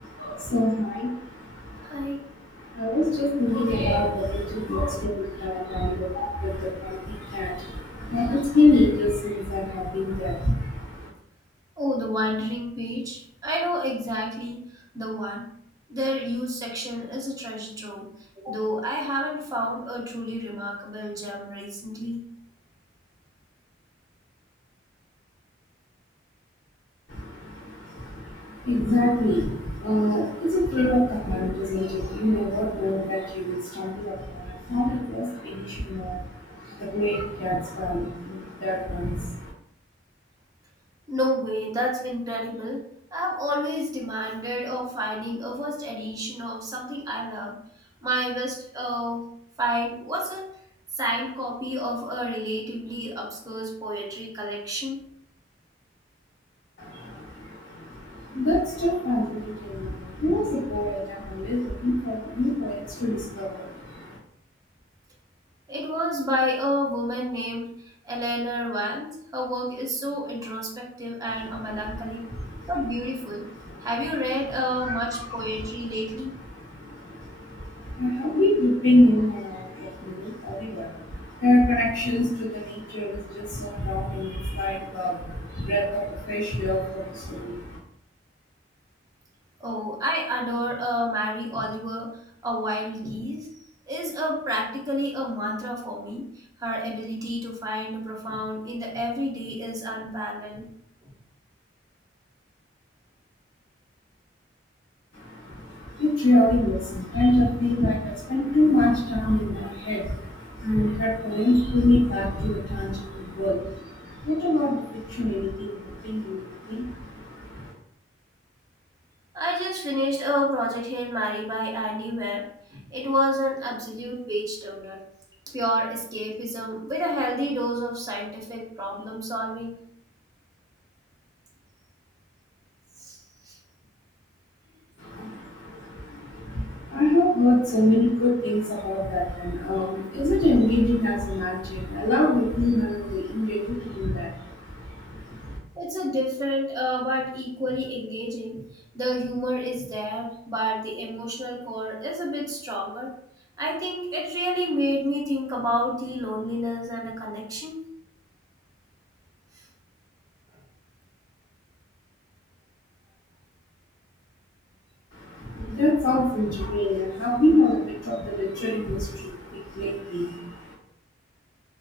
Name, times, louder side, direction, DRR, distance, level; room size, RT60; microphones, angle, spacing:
voice 1, 0.0-11.1 27.1-39.5 56.8-64.2 72.3-72.7 73.6-73.9 74.8-75.0 75.5-75.6 76.5-87.8 105.1-117.7 135.0-145.6 165.1-170.7, left 1 dB, 85° left, -10 dB, 1.0 m, -25 dB
voice 2, 1.8-2.2 6.4-6.7 7.3-7.4 11.8-14.6 14.9-15.4 15.9-18.1 18.4-22.2 41.1-42.8 43.1-47.6 48.0-49.2 49.6-50.5 51.0-55.0 65.7-67.7 68.0-72.2 72.7-73.5 73.8-76.3 89.6-92.1 92.4-93.5 93.9-96.2 96.6-100.6 119.3-122.5 122.7-125.0 125.5-129.7 133.0-133.2 133.5-133.6 145.5-153.1 153.6-157.8, equal, 20° right, -1 dB, 0.6 m, -29 dB
2.6 x 2.2 x 2.2 m, 0.70 s
head